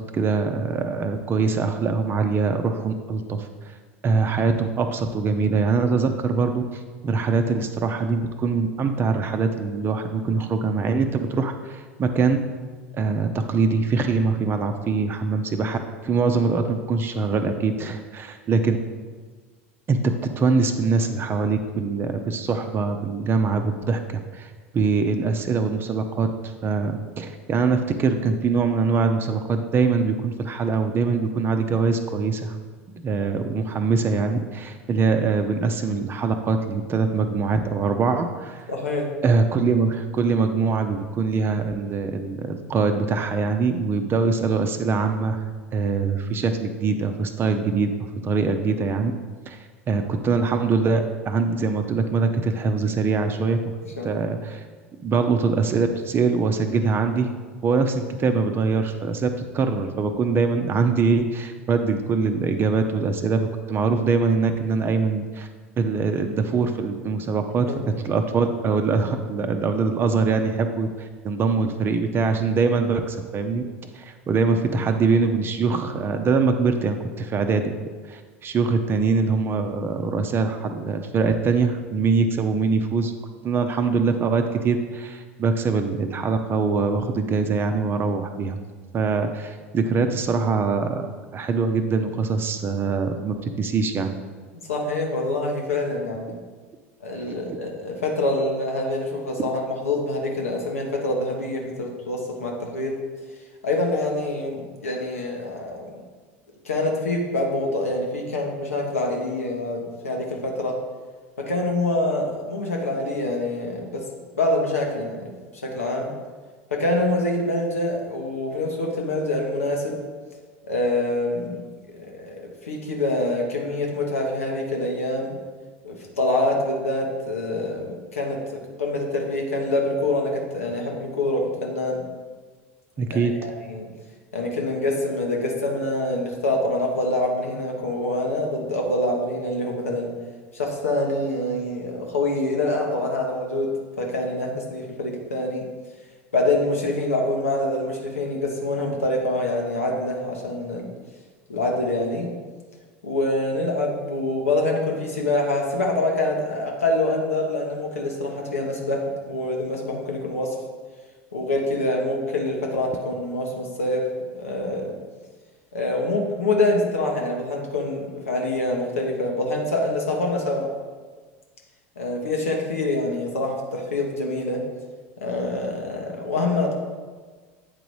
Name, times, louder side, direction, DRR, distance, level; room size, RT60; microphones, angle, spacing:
voice 1, 0.1-3.7 4.0-12.4 13.0-15.8 16.0-18.8 19.9-26.3 26.6-32.6 32.9-38.6 39.2-45.4 45.7-47.9 48.2-49.1 49.5-49.6 49.9-53.6 54.0-54.6 55.0-57.3 57.6-65.5 65.8-77.7 78.1-83.1 83.4-88.6 88.9-91.0 91.3-94.1 97.3-97.4 133.0-133.5, right 4 dB, 30° right, 6 dB, 0.7 m, -23 dB
voice 2, 38.7-39.1 53.8-54.2 67.7-67.8 94.7-96.4 97.0-103.0 103.6-106.0 106.6-110.8 111.4-114.1 114.4-115.3 115.5-116.1 116.7-120.0 120.6-121.6 121.9-125.3 125.8-132.0 133.1-133.9 134.3-140.1 140.5-143.7 144.0-145.7 146.3-150.9 151.5-152.3 153.0-160.6 161.3-164.1 164.3-164.9 165.7-170.7 172.0-174.6 175.2-176.7, left 2 dB, 85° left, 0 dB, 1.2 m, -25 dB
8.3 x 3.9 x 4.8 m, 1.4 s
figure-of-eight pair, 80°, 7 cm